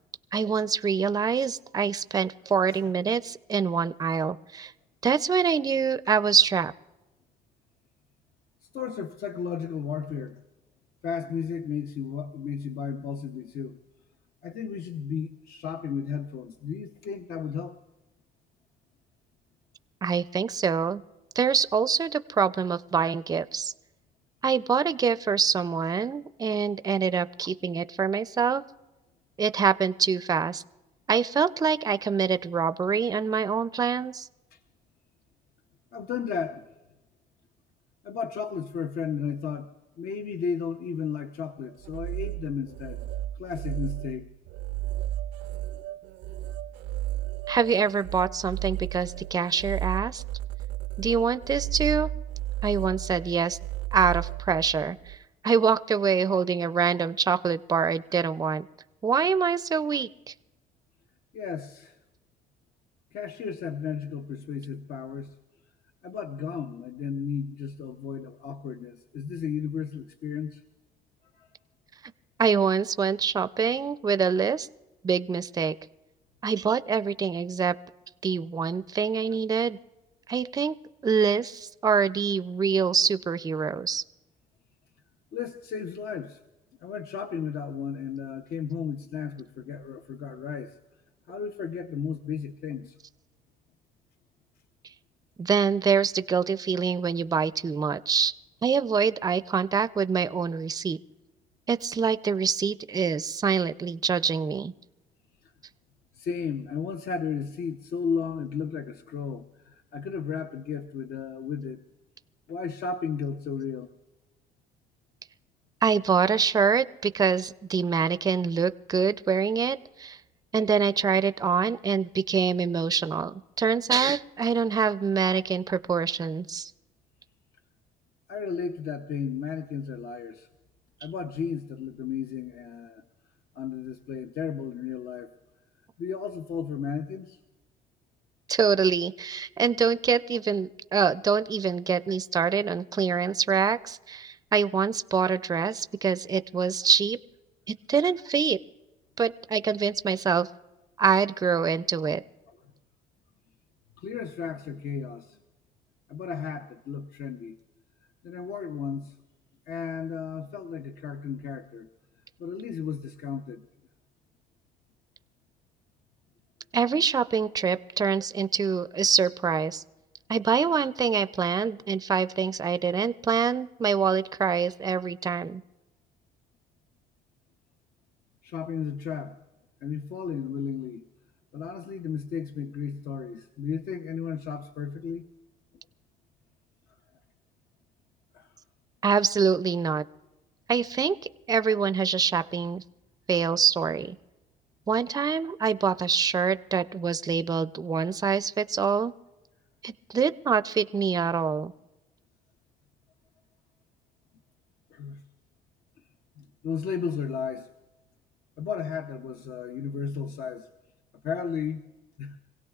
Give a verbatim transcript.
I once realized I spent forty minutes in one aisle. That's when I knew I was trapped. Stores are psychological warfare. Fast music makes you wa- makes you buy impulsively too. I think we should be shopping with headphones. Do you think that would help? I think so. There's also the problem of buying gifts. I bought a gift for someone and ended up keeping it for myself. It happened too fast. I felt like I committed robbery on my own plans. I've done that. I bought chocolates for a friend and I thought maybe they don't even like chocolate, so I ate them instead. Classic mistake. Have you ever bought something because the cashier asked? Do you want this too? I once said yes out of pressure. I walked away holding a random chocolate bar I didn't want. Why am I so weak? Yes, cashiers have magical persuasive powers. I bought gum I didn't need just to avoid awkwardness. Is this a universal experience? I once went shopping with a list. Big mistake. I bought everything except the one thing I needed. I think lists are the real superheroes. List saves lives. I went shopping without one and uh, came home with snacks but forget, forgot rice. How do we forget the most basic things? Then there's the guilty feeling when you buy too much. I avoid eye contact with my own receipt. It's like the receipt is silently judging me. Same. I once had a receipt so long it looked like a scroll. I could have wrapped a gift with uh, with it. Why is shopping guilt so real? I bought a shirt because the mannequin looked good wearing it, and then I tried it on and became emotional. Turns out I don't have mannequin proportions. I relate to that pain. Mannequins are liars. I bought jeans that look amazing uh, on the display and terrible in real life. Do you also fall for mannequins? Totally. And don't get even uh, don't even get me started on clearance racks. I once bought a dress because it was cheap. It didn't fit, but I convinced myself I'd grow into it. Clearance racks are chaos. I bought a hat that looked trendy. Then I wore it once and uh, felt like a cartoon character, but at least it was discounted. Every shopping trip turns into a surprise. I buy one thing I planned and five things I didn't plan. My wallet cries every time. Shopping is a trap, and we fall in willingly. But honestly, the mistakes make great stories. Do you think anyone shops perfectly? Absolutely not. I think everyone has a shopping fail story. One time, I bought a shirt that was labeled one size fits all. It did not fit me at all. Those labels are lies. I bought a hat that was uh, universal size. Apparently,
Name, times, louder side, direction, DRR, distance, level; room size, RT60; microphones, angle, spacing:
voice 1, 0.3-4.7 5.0-6.7 20.0-21.0 21.4-23.7 24.4-28.6 29.4-30.6 31.1-34.3 47.5-50.2 51.0-52.1 52.6-53.6 53.9-55.2 55.4-58.6 59.0-60.3 72.4-74.7 75.0-75.7 76.4-77.7 78.2-79.8 80.3-80.8 81.0-84.0 95.4-98.3 98.6-101.0 101.7-104.7 115.8-120.2 120.5-126.7 138.5-147.2 147.9-148.6 149.2-150.5 151.0-152.2 166.7-169.8 170.3-175.6 189.0-190.0 190.7-191.2 191.5-192.8 193.3-194.2 194.9-199.1 199.8-201.7, right 6 dB, 20° right, 14 dB, 0.4 m, -25 dB
voice 2, 8.6-10.4 11.0-13.8 14.4-17.8 34.5-34.6 35.9-36.7 38.0-43.0 43.3-44.3 61.3-62.0 63.1-65.3 66.0-70.6 71.3-71.5 85.3-86.4 86.8-90.8 91.3-93.0 105.4-105.5 106.1-111.8 112.5-113.9 128.3-130.5 131.0-133.0 133.5-135.3 136.0-137.4 152.5-152.6 154.0-155.4 156.1-157.6 158.2-159.2 159.7-161.9 162.4-163.6 178.4-179.4 179.8-181.0 181.5-185.3 188.3-188.5 204.9-205.2 206.4-207.7 208.6-210.7 211.2-211.8 212.2-212.4, left 6 dB, 65° left, 6 dB, 0.8 m, -34 dB
sound 1, 41.7-55.2, right 14 dB, 90° right, 0.5 m, -34 dB
26.0 x 17.0 x 2.4 m, 1.1 s
cardioid pair, 110°, 17 cm